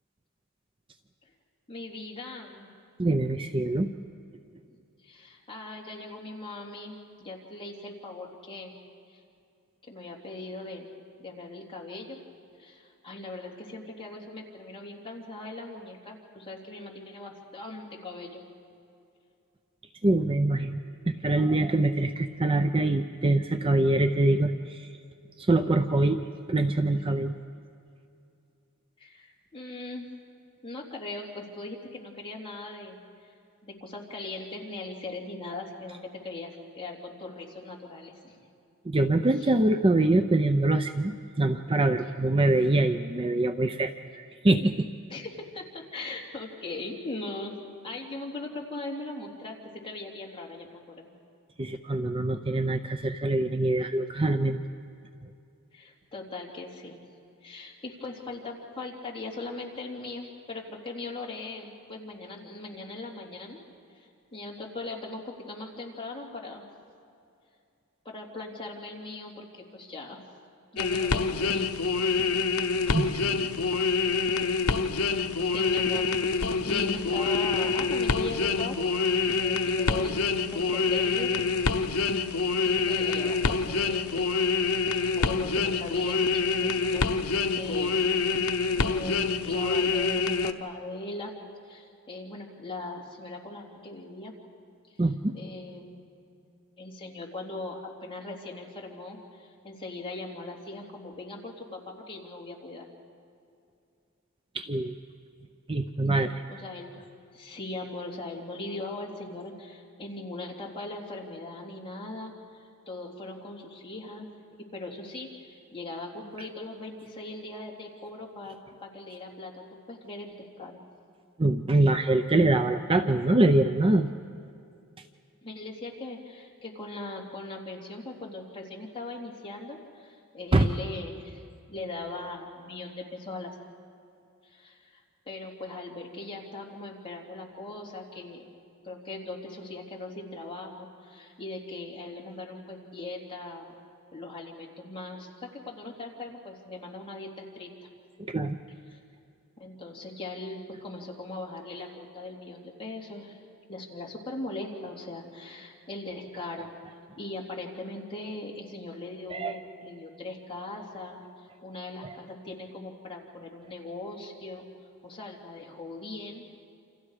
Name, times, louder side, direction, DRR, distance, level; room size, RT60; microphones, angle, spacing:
voice 1, 1.7-2.7 4.7-4.8 5.0-8.7 9.9-10.9 11.2-12.2 12.6-18.4 29.0-30.1 30.6-33.3 33.6-38.5 39.4-39.5 45.1-47.6 47.8-51.1 55.7-57.0 57.4-63.6 63.9-66.7 68.0-70.2 70.7-71.7 75.0-76.1 76.4-78.8 79.3-81.3 82.6-84.3 84.9-87.0 87.5-88.2 88.8-91.3 91.6-94.3 95.3-96.0 96.8-102.9 106.5-107.0 107.3-114.3 114.7-120.8 125.4-131.4 131.7-133.5 134.4-138.5 138.8-143.8 144.1-145.3 145.6-147.7 148.9-149.0 149.6-153.4 153.7-156.7 157.1-164.6 165.0-166.5, left 2 dB, 25° left, -2 dB, 3.2 m, -40 dB
voice 2, 3.0-3.9 20.0-20.8 21.1-24.9 25.4-27.4 38.8-44.9 51.6-54.6 72.9-73.5 95.0-95.3 104.5-105.0 105.7-106.4 121.4-124.1 130.5-130.7 148.2-148.6 159.3-159.6 162.0-162.2, right 2 dB, 25° right, 8 dB, 0.6 m, -24 dB
sound 1, 70.8-90.5, left 4 dB, 80° left, 1.0 m, -26 dB
28.5 x 27.0 x 4.9 m, 2.5 s
head